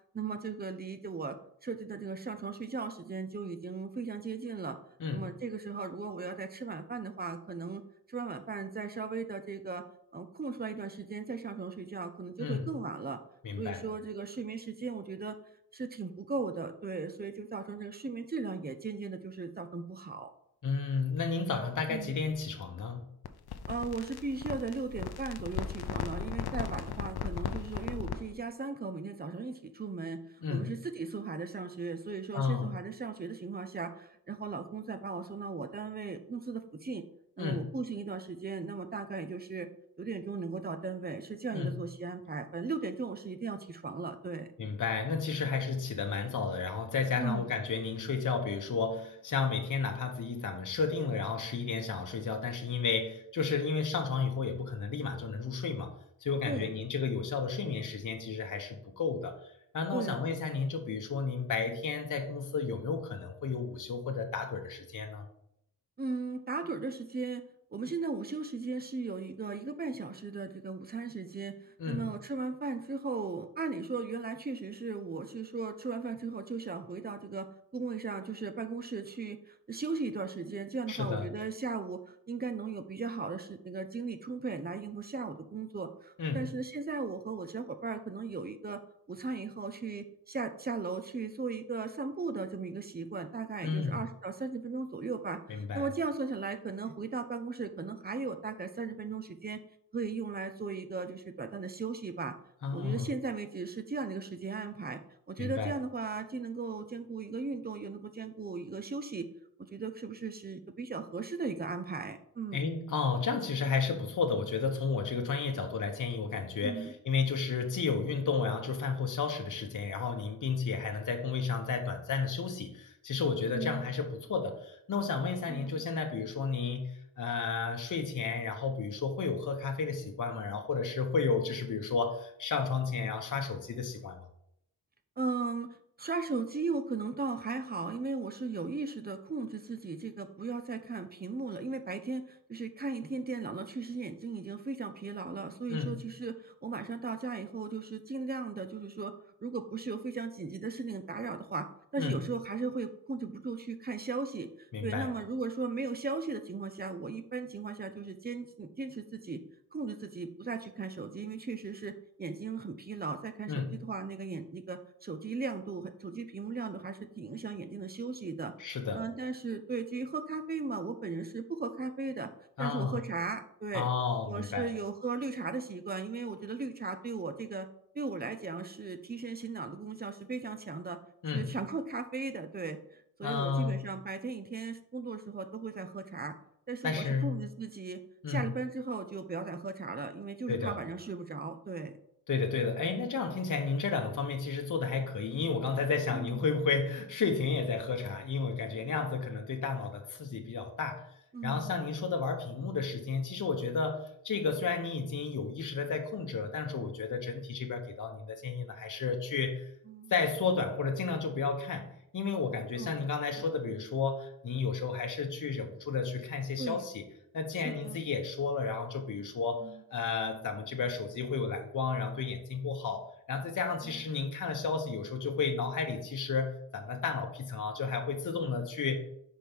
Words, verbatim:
那么这个离我设置的这个上床睡觉时间就已经非常接近了。那么嗯。这个时候如果我要再吃晚饭的话，可能吃完晚饭再稍微的这个，呃，空出来一段时间再上床睡觉，可能就会嗯，更晚了。所以明白。说这个睡眠时间我觉得是挺不够的，对，所以就造成这个睡眠质量也渐渐地就是造成不好。嗯，那您早上大概几嗯。点起床呢？呃，我是必须要在六点半左右起床的，因为再晚的话，可能就是说因为我们是一家三口，每天早上一起出门，我们是嗯。自己送孩子上学，所以说先送孩哦。子上学的情况下，然后老公再把我送到我单位公司的附近，那么我嗯。步行一段时间，那么大概也就是九点钟能够到单位，是这样一个作嗯。息安排。反正六点钟我是一定要起床了，对。明白，那其实还是起得蛮早的，然后再加上我嗯。感觉您睡觉，比如说像每天哪怕自己咱们设定了，然后十一点想要睡觉，但是因为就是因为上床以后也不可能立马就能入睡嘛，所以我感觉对。您这个有效的睡眠时间其实还是不够的。啊，那我想对。问一下您，就比如说您白天在公司有没有可能会有午休或者打盹儿的时间呢？嗯，打盹儿的时间，我们现在午休时间是有一个一个半小时的这个午餐时间。那么嗯。吃完饭之后，按理说原来确实是我是说吃完饭之后就想回到这个工位上，就是办公室去休息一段时间。这样的话，我觉是的。得下午应该能有比较好的是那个精力充沛来应付下午的工作。但是嗯。现在我和我小伙伴儿可能有一个午餐以后去下下楼去做一个散步的这么一个习惯，大概也就是二十嗯。到三十分钟左右吧。那么这明白。样算下来，可能回到办公室，可能还有大概三十分钟时间可以用来做一个就是短暂的休息吧。我觉得现哦。在为止是这样的一个时间安排，我觉得这样的明白。话既能够兼顾一个运动，又能够兼顾一个休息，我觉得是不是是一个比较合适的一个安排，嗯。诶，哦，这样其实还是不错的。我觉得从我这个专业角度来建议，我感觉嗯。因为就是既有运动，然后就饭后消食的时间，然后您并且还能在工位上再短暂地休息，其实我觉得这样还嗯。是不错的。那我想问一下您，嗯。就现在比如说您，呃，睡前，然后比如说会有喝咖啡的习惯吗？然后或者是会有就是比如说上床前然后刷手机的习惯吗？嗯，刷手机我可能倒还好，因为我是有意识地控制自己这个不要再看屏幕了。因为白天就是看一天电脑呢，确实眼睛已经非常疲劳了。所以说其嗯。实我晚上到家以后就是尽量地就是说，如果不是有非常紧急的事情打扰的话，但是有时候嗯。还是会控制不住去看消息。对，那么明白。如果说没有消息的情况下，我一般情况下就是坚坚持自己控制自己不再去看手机。因为确实是眼睛很疲劳，再看手机的嗯。话，那个眼那个手机亮度和手机屏幕亮度还是挺影响眼睛的休息的。嗯，是的。但是对，至于喝咖啡嘛，我本人是不喝咖啡的，但是我喝哦，茶，对，哦，我是明白。有喝绿茶的习惯。因为我觉得绿茶对我这个对我来讲是提神醒脑的功效是非常强的，是强嗯。过咖啡的，对。所以我基本嗯。上白天一天工作的时候都会在喝茶，但是但我是控制是自己下了班嗯。之后就不要再喝茶了，因为就是对的。怕晚上睡不着，对。对的对的。诶，那这样听起来您这两个方面其实做得还可以。因为我刚才在想您嗯。会不会睡前也在喝茶，因为我感觉那样子可能对大脑的刺激比较大。然后嗯。像您说的玩儿屏幕的时间，其实我觉得这个虽然你已经有意识地在控制了，但是我觉得整体这边儿给到您的建议呢，还是去嗯。再缩短或者尽量就不要看。因为我感觉像嗯。您刚才说的，比如说您有时候还是去忍不住地去看一些消对，息，那既是的。然您自己也说了，然后就比如说，嗯。呃，咱们这边儿手机会有蓝光，然后对眼睛不好。然后再加上其实您看了消息，有时候就会脑海里其实咱们的大脑皮层啊，就还会自动地去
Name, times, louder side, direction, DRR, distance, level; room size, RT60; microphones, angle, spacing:
voice 1, 0.1-1.4 1.6-4.8 5.1-7.8 8.1-9.8 10.1-13.2 13.6-15.3 15.7-20.3 21.9-22.1 23.7-30.2 30.5-37.0 37.4-39.7 40.0-44.5 47.2-47.5 56.5-56.7 59.9-60.2 66.0-67.4 67.7-88.8 89.1-99.6 99.9-102.3 102.7-105.0 105.3-109.3 109.6-112.6 116.6-116.9 123.5-123.9 125.5-125.8 135.2-149.1 149.4-151.7 151.9-159.4 159.7-172.3 172.6-173.9 174.3-177.7 177.9-181.0 181.3-186.4 186.7-188.0 188.3-192.0 196.1-196.5 201.3-201.8 209.9-210.1 212.8-213.1 216.6-216.8 217.5-218.0 219.6-219.8 223.8-223.9, right 4 dB, 25° right, 9 dB, 0.6 m, -37 dB
voice 2, 13.4-13.9 20.6-23.1 30.4-30.7 32.3-32.7 37.4-37.7 41.5-41.8 44.6-55.9 56.2-59.4 59.7-65.3 71.8-72.0 80.9-81.3 86.2-86.5 93.6-94.0 95.5-95.9 102.6-103.1 105.4-105.7 112.5-134.2 145.7-146.0 152.0-152.2 154.7-155.1 163.5-163.8 168.6-169.0 172.6-173.0 173.7-174.7 181.2-181.5 183.2-183.9 186.8-187.4 188.2-188.5 190.5-190.8 192.3-201.1 201.4-209.7 210.1-217.0 217.3-219.6 219.9-229.0, left 5 dB, 55° left, 4 dB, 0.9 m, -32 dB
sound 1, 23.2-28.3, left 8 dB, 85° left, 0.6 m, -37 dB
5.2 x 4.6 x 5.9 m, 0.74 s
wide cardioid pair, 105°, 37 cm